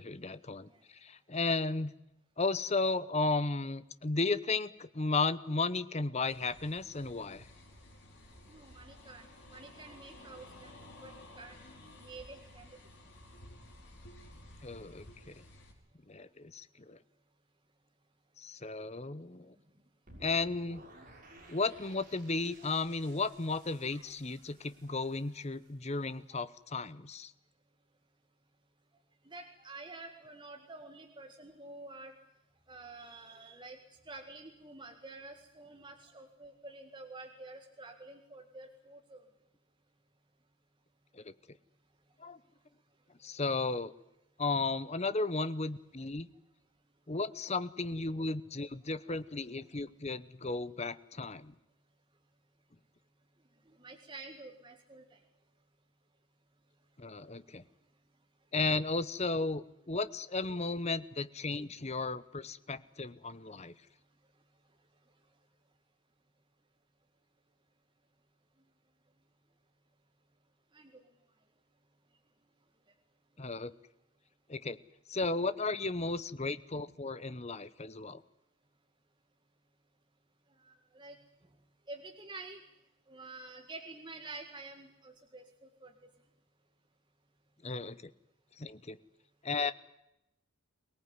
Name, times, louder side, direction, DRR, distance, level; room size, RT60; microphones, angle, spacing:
voice 1, 0.0-1.9 2.4-7.5 14.6-15.4 16.1-17.0 18.4-19.5 20.2-20.8 21.5-27.3 41.1-41.3 42.2-42.4 43.2-43.9 44.4-46.3 47.1-51.5 57.0-57.6 58.5-63.7 73.4-73.7 74.5-74.8 75.1-78.2 87.6-88.1 88.6-89.0 89.4-89.7, left 3 dB, 30° left, 14 dB, 0.9 m, -34 dB
sound 1, 6.2-15.7, left 1 dB, 50° left, 5.4 m, -54 dB
voice 2, 8.5-10.8 11.0-11.6 12.0-12.8 23.8-24.1 29.3-32.1 32.7-33.8 34.1-39.2 53.8-55.2 70.7-71.0 80.6-81.2 81.9-82.6 83.1-85.4 85.8-85.9, right 3 dB, 20° right, 4 dB, 1.9 m, -49 dB
sound 2, 20.1-26.1, right 2 dB, 40° right, 6.4 m, -57 dB
24.0 x 18.5 x 9.6 m, 0.89 s
head